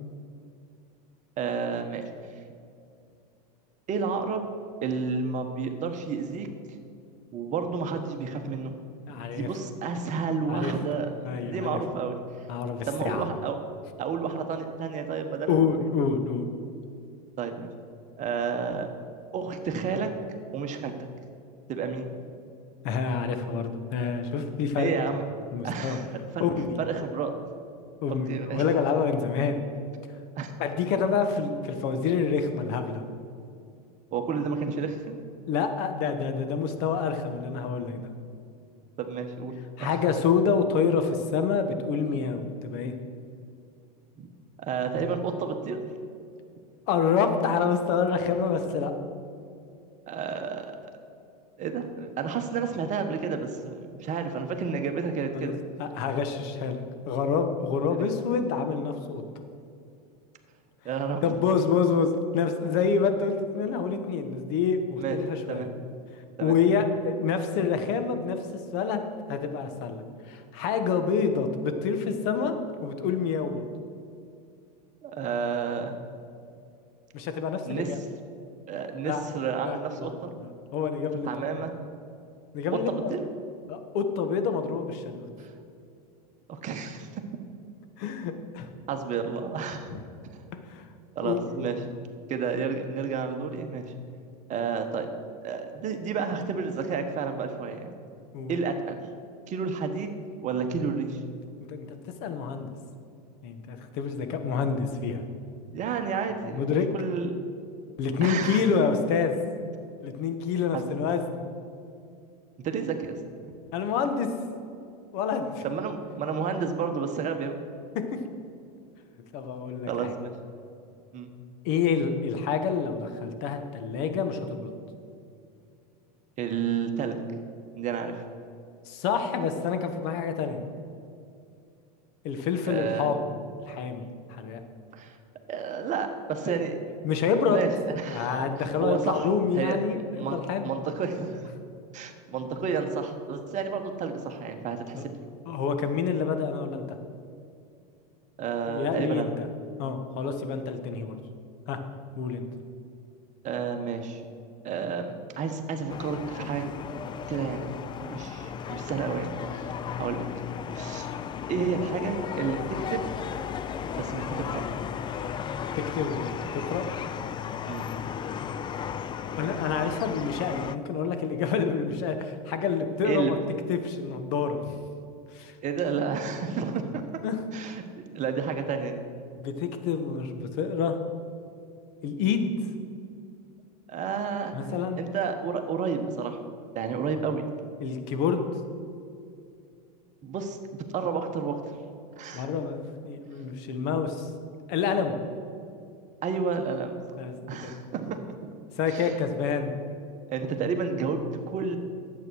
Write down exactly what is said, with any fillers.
آه ماشي. ايه العقرب اللي ما بيقدرش يأذيك وبرضه ما حدش بيخاف منه؟ دي عارف. بص اسهل عارف. واحدة، دي ايوه عارف. معروفة قوي. اعرف طب ما اقول واحدة الساعة. أو اقول واحدة تانية تانية طيب بدلها. قول قول قول. طيب ماشي. آه اخت خالك ومش خالتك، تبقى مين؟ عارفها برضه. آه شوف في ايه فرق يا عم؟ في المستوى. فرق امي. فرق خبرات. امي اوكي بقول لك ماشي. العبها من زمان. اديك انا بقى في ال- في الفوازير الرخمه الهبله. هو كل ده ما كانش رخم؟ لا ده ده ده, ده مستوى ارخم من اللي انا هقول لك ده. طب ماشي قول. حاجه سودة وطايره في السماء بتقول مياو، تبقى ايه؟ آه تقريبا قطة بتطير. قربت على مستوى الرخامه بس لا. آه ايه ده؟ انا حاسس ان انا سمعتها قبل كده بس مش عارف، انا فاكر ان اجابتها كانت خلاص كده. ه- هغششها لك. غراب غراب اسود عامل نفسه قطه. يا طب ربي. بص بص بص، نفس زي ما انت قلت اتنين، انا هقول اتنين بس دي مختلفه ماشي تمام. شويه. تمام. وهي نفس الرخامه بنفس السؤال هت- هتبقى اسهل لك. حاجه بيضه بتطير في السماء وبتقول مياو برضه. آه مش هتبقى نفس الاجابه. نسر. آه لا نسر عامل لا نفسه لا قطة. لا هو الاجابه اللي انت قلتها. حمامة. الاجابه اللي قطة انت بتطير. قلتها. لا، قطه بيضه مضروبه بالشمس. اوكي. حسبي الله. قول خلاص قول. ماشي. كده يرجع نرجع نقول ايه ماشي. آه طيب. آه دي, دي بقى هختبر ذكائك فعلا بقى شوية يعني. ايه قول. الأتقل؟ كيلو الحديد ولا كيلو الريش؟ انت انت بتسأل مهندس، يعني انت هتختبر ذكاء مهندس فيها. يعني عادي مش مدرك. كل. الاتنين كيلو يا استاذ. الاتنين كيلو نفس حسبي الله. الوزن. انت ليه ذكي يا اسطى؟ انا مهندس ولد. طب ما انا ما انا مهندس برضه بس غبي أوي. طب اقول لك خلاص حاجه. ماشي. مم. ايه ال- الحاجه اللي لو دخلتها التلاجة مش هتبرد؟ التلج. دي انا عارفها. صح بس انا كان في دماغي حاجه تانية. الفلفل آه الحار الحامي حراق. آه، لا بس يعني مش هيبرد. ماشي. هتدخله هو يطلع صح، رومي هي يعني هيفضل من- حامي. منطقيا. منطقيا صح بس يعني برضه التلج صح يعني فهتتحسب لي. هو كان مين اللي بدأ، انا ولا انت؟ آه لا تقريبا لي انت. انا. اه خلاص يبقى انت اللي تنهي برضه. ها قول انت. آه ماشي. آه عايز عايز افكرك في حاجه كده يعني، مش مش سهله قوي يعني. هقول لك ايه هي الحاجه اللي بتكتب بس مش بتقرا. تكتب وتقرا. مم. انا انا عارفها بالمشقلب، ممكن اقول لك الاجابه اللي بالمشقلب. حاجه اللي ايه بتقرا وما اللي بتكتبش، النضاره. ايه ده؟ لا. لا دي حاجه تانية. بتكتب ومش بتقرا. الايد آه مثلا. انت قر- قريب بصراحه يعني قريب قوي. الكيبورد. بص بتقرب اكتر واكتر. مره ب- مش الماوس. القلم. ايوه القلم صح. بس كده. بس انا كده كسبان. انت تقريبا جاوبت كل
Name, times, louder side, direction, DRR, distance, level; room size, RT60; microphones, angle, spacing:
voice 1, 1.4-2.1 3.9-4.5 4.8-6.5 7.3-8.7 9.4-11.1 11.4-12.1 12.9-13.6 14.0-15.6 17.4-17.7 18.2-18.9 19.3-20.1 20.5-20.9 21.7-22.2 24.8-25.2 25.6-26.1 26.3-26.5 26.9-27.3 28.1-28.7 30.4-30.5 34.1-35.2 39.0-40.0 44.2-44.3 44.6-45.8 50.1-50.7 51.6-55.6 57.9-58.1 60.8-61.2 65.0-65.2 65.5-65.7 66.4-66.6 75.0-75.9 77.6-77.9 78.7-80.3 81.2-81.8 82.9-83.2 85.4-85.5 86.5-87.2 88.9-89.9 91.1-91.8 92.3-93.9 94.5-95.1 95.4-97.9 98.5-99.0 99.5-101.2 105.7-107.3 108.2-108.7 110.7-111.0 112.6-113.2 113.4-113.5 115.6-117.6 119.9-120.3 121.1-121.3 126.4-127.2 127.7-128.2 132.7-133.2 134.9-135.2 135.5-136.8 137.5-139.3 139.5-139.8 140.2-141.5 141.9-145.1 148.4-149.3 153.4-154.2 154.6-156.7 157.3-159.7 160.0-160.2 160.7-161.1 161.5-163.0 163.9-164.6 167.6-167.9 173.0-173.3 175.6-177.0 177.5-179.1 183.9-184.5 185.0-186.4 186.7-187.4 190.2-191.6 192.2-192.5 196.2-197.0 197.5-198.5 198.9-199.2 200.3-201.2 201.5-201.8, right 6 dB, 35° right, 6 dB, 1.2 m, -31 dB
voice 2, 9.1-9.5 10.5-10.7 11.2-11.8 12.5-13.2 15.5-16.5 22.8-24.9 25.5-26.0 26.4-26.8 28.0-29.6 30.6-33.0 35.5-38.1 39.8-42.9 46.9-48.9 55.3-55.5 55.8-59.2 61.2-65.7 66.4-69.0 69.3-72.5 72.8-73.7 77.1-78.0 79.0-79.3 79.6-80.1 80.4-81.4 82.5-83.1 83.7-85.2 88.0-88.7 89.9-90.0 90.7-90.9 91.2-91.7 98.3-98.6 101.7-101.9 102.2-102.7 103.4-105.2 106.5-106.9 108.0-109.4 110.0-111.4 113.7-114.3 115.1-115.6 117.9-118.2 119.3-120.1 121.6-124.7 128.9-130.6 132.2-133.2 133.6-134.6 137.0-137.6 138.1-140.7 145.0-145.1 145.5-147.0 148.7-149.3 149.8-151.2 151.7-151.8 152.2-152.4 165.8-166.8 168.4-168.6 169.4-173.4 173.7-174.7 175.3-175.5 177.2-177.4 179.4-181.0 182.0-182.5 184.5-185.0 187.8-188.5 192.3-194.3 194.7-195.2 197.2-197.4 197.6-197.7 198.8-199.7, left 6 dB, 55° left, 8 dB, 1.3 m, -27 dB
sound 1, 155.9-170.8, left 8 dB, 25° left, 0.4 m, -35 dB
11.0 x 8.3 x 6.3 m, 2.4 s
hypercardioid pair, 105°, 21 cm